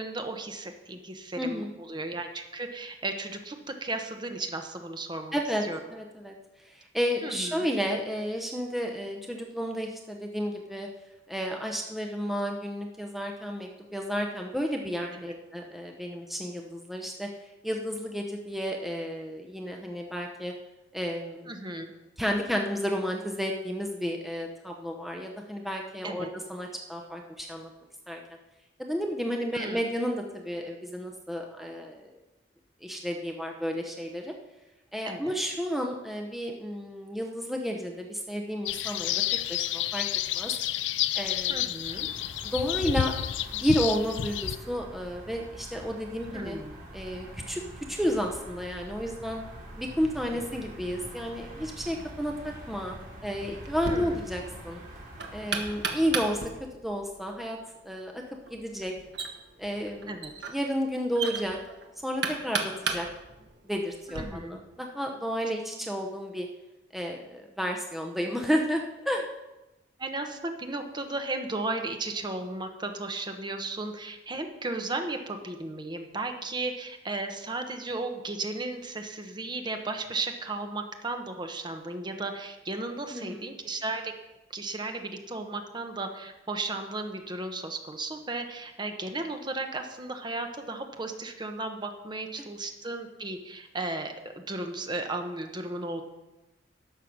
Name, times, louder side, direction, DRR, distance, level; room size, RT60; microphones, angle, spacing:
voice 1, 0.0-3.6 3.8-5.4 5.7-5.8 7.2-7.7 15.1-15.3 21.5-21.9 26.0-26.3 29.5-29.8 35.0-35.3 41.1-41.2 41.5-42.1 46.3-46.7 50.3-50.5 53.9-54.2 60.1-60.3 64.1-64.6 70.0-84.1 84.5-96.0, right 2 dB, 25° right, 5 dB, 1.0 m, -35 dB
voice 2, 1.4-1.7 5.3-5.6 5.9-6.4 6.6-10.9 11.3-17.3 17.6-20.5 20.9-21.5 22.2-27.7 28.1-28.2 28.8-32.1 32.8-34.3 34.9-39.2 39.5-40.0 40.3-40.5 41.2-41.6 42.4-43.1 43.5-46.6 46.9-49.4 49.8-53.0 53.2-54.8 55.3-56.4 56.7-57.6 57.8-58.2 58.5-58.9 59.6-60.2 60.5-61.6 62.0-63.1 63.7-66.5 66.9-69.3 83.1-83.5, equal, ahead, 1 dB, 0.7 m, -32 dB
sound 1, 38.6-44.6, left 11 dB, 80° left, 0.4 m, -30 dB
sound 2, 41.8-56.4, right 1 dB, 50° right, 3.1 m, -45 dB
Knock, 53.6-64.2, right 4 dB, 65° right, 1.3 m, -36 dB
11.0 x 6.7 x 6.0 m, 1.0 s
head